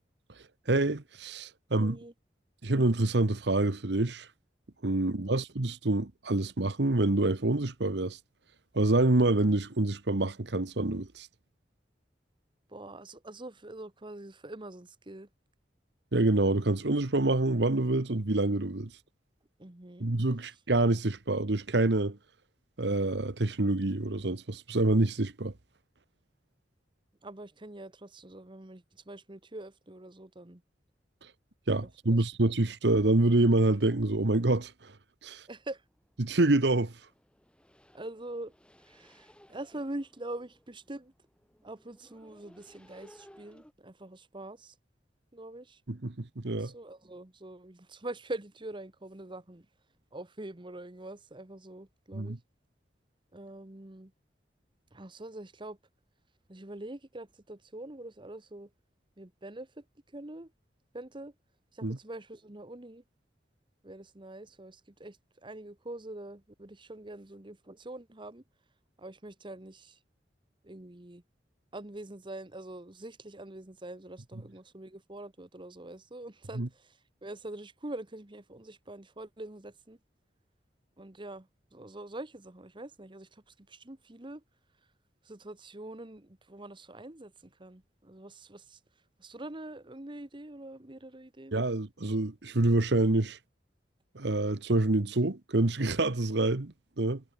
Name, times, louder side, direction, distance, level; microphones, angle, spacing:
voice 1, 0.7-2.0 2.6-4.3 4.8-8.2 8.7-11.3 16.1-18.9 20.0-22.2 22.8-25.5 31.7-34.9 35.2-35.4 36.2-36.9 45.9-46.7 52.1-52.4 61.8-62.0 76.5-76.7 91.5-93.4 94.1-97.2, right 2 dB, 65° right, 1.2 m, -27 dB
voice 2, 1.8-2.1 5.1-5.4 12.7-15.3 19.6-20.1 27.2-30.6 31.8-32.2 35.5-35.8 37.9-38.5 38.9-41.1 41.6-44.7 45.3-45.8 46.6-49.6 50.1-52.4 53.3-54.1 54.9-55.8 56.5-58.7 59.2-59.8 60.1-60.5 60.9-61.3 61.7-63.0 63.8-65.2 65.4-68.4 69.0-70.0 70.6-71.2 71.7-76.9 77.2-80.0 81.0-81.5 81.7-84.4 85.3-88.8 89.2-91.5, right 1 dB, 25° right, 1.3 m, -44 dB
sound 1, 35.6-43.7, equal, 5° left, 7.6 m, -61 dB
head